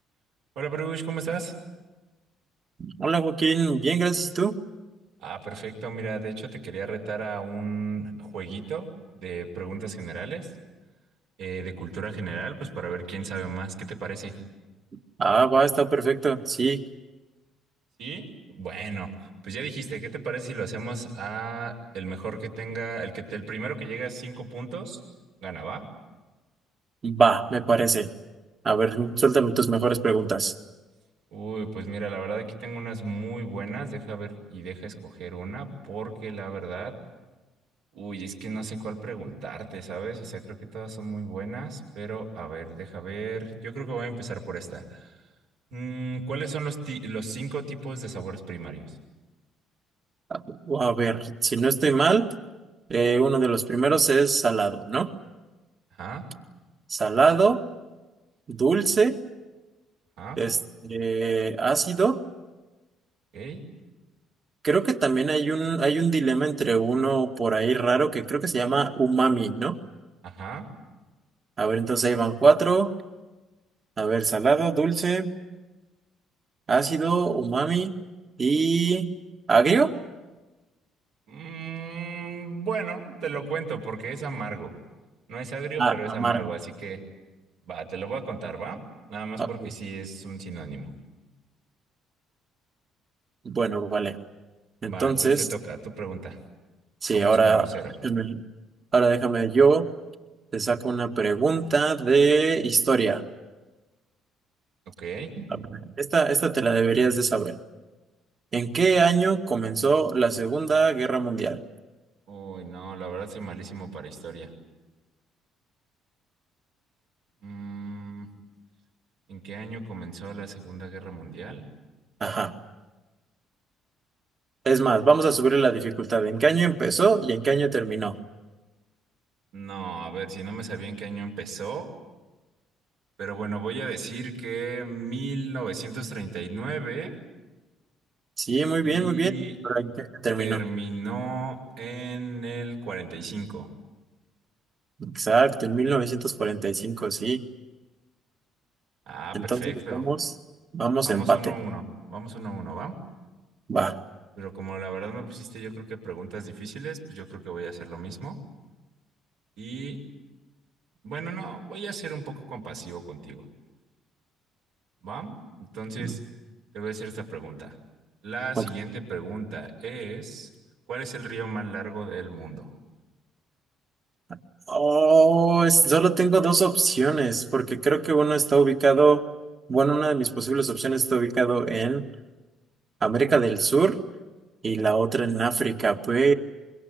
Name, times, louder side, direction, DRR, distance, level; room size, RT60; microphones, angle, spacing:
voice 1, 0.6-1.5 5.2-8.9 9.1-10.5 11.4-14.3 18.0-25.0 25.4-25.8 31.3-36.9 37.9-45.2 45.7-49.0 56.0-56.3 60.2-60.4 63.3-63.6 70.2-70.7 81.3-84.7 85.3-87.0 87.6-90.9 94.9-96.4 97.1-97.9 105.0-105.6 112.3-114.5 117.4-118.3 119.3-121.7 129.5-131.9 133.2-137.2 138.8-139.6 140.4-143.7 149.1-150.0 151.0-151.8 152.1-153.0 154.4-158.4 159.6-160.0 161.0-163.5 165.0-166.2 166.7-167.7 168.2-170.5 170.9-172.7, right 4 dB, 75° right, 0 dB, 6.1 m, -35 dB
voice 2, 2.8-4.6 15.2-16.8 27.0-28.1 28.6-30.5 50.3-52.3 52.9-55.1 56.9-57.6 58.5-59.2 60.4-60.6 60.8-62.2 64.6-69.8 71.6-72.9 74.0-75.3 76.7-77.9 78.4-79.1 79.5-79.9 85.8-86.5 89.4-89.7 93.4-94.2 94.8-95.5 97.0-97.7 98.0-98.4 98.9-99.9 100.5-103.2 106.0-107.5 108.5-111.6 122.2-122.5 124.6-128.2 138.4-139.3 139.6-140.6 145.0-147.5 149.3-150.3 150.7-151.5 153.7-154.0 166.0-166.2 168.6-168.7 174.7-179.3 179.7-182.0 183.0-184.0 184.6-186.3, right 5 dB, 40° right, 5 dB, 2.2 m, -23 dB
25.5 x 22.5 x 9.8 m, 1.2 s
supercardioid pair, 65°, 0 cm